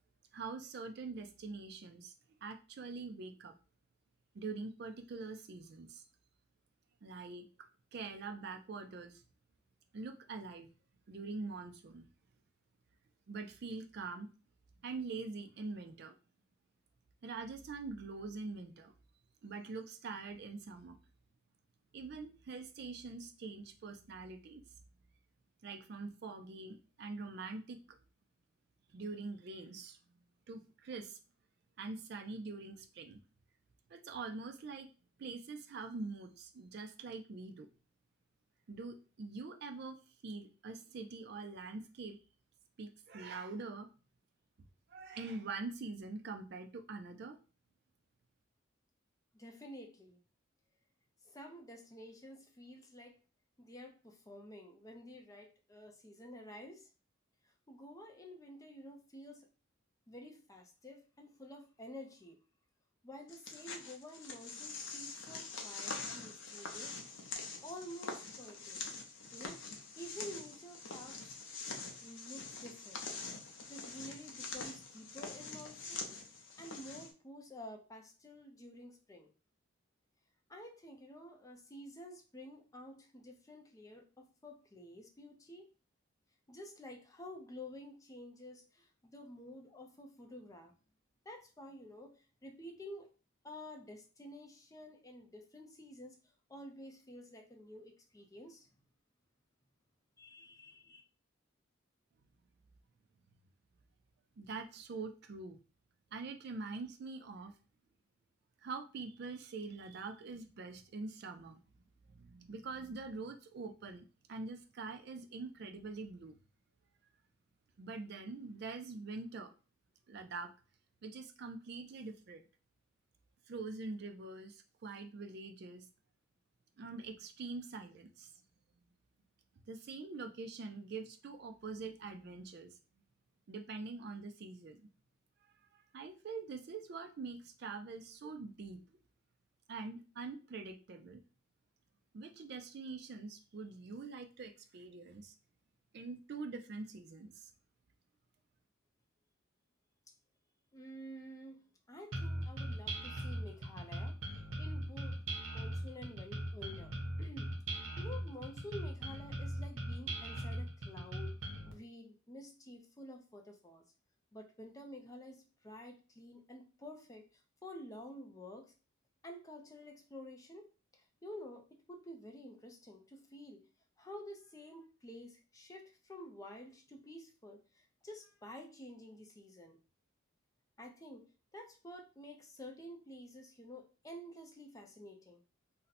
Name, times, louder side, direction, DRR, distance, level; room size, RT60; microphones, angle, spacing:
voice 1, 0.3-2.1 2.4-3.5 4.3-6.0 7.0-7.5 7.9-9.2 9.9-10.7 11.1-12.1 13.3-14.3 14.8-16.1 17.2-18.9 19.4-21.0 21.9-24.6 25.6-27.8 28.9-30.0 30.5-31.2 31.8-33.2 33.9-34.9 35.2-37.7 38.7-42.2 42.8-43.9 44.9-47.4 104.4-105.6 106.1-107.5 108.6-111.6 112.1-116.3 117.8-119.5 120.1-120.5 121.0-122.4 123.5-125.9 126.8-128.3 129.7-132.8 133.5-134.9 135.7-138.8 139.7-141.2 142.1-145.3 145.9-147.5, right 4 dB, 50° right, 6 dB, 0.3 m, -44 dB
voice 2, 49.3-50.2 51.2-53.2 53.6-56.9 57.4-59.5 60.1-62.4 63.0-67.0 67.6-68.8 69.3-71.3 72.0-73.1 73.7-76.1 76.6-79.3 80.5-85.7 86.5-90.7 91.3-93.1 93.4-96.2 96.5-98.7 100.2-101.0 150.7-151.6 151.9-155.2 155.5-157.5 158.0-163.8 164.3-168.7 169.2-173.7 174.0-179.8 180.8-181.3 181.5-185.4, left 1 dB, 15° left, 3 dB, 0.4 m, -51 dB
sound 1, 63.3-77.1, left 4 dB, 60° left, 0.6 m, -45 dB
sound 2, 152.1-161.7, right 1 dB, 80° right, 0.8 m, -39 dB
2.7 x 2.1 x 4.0 m, 0.34 s
head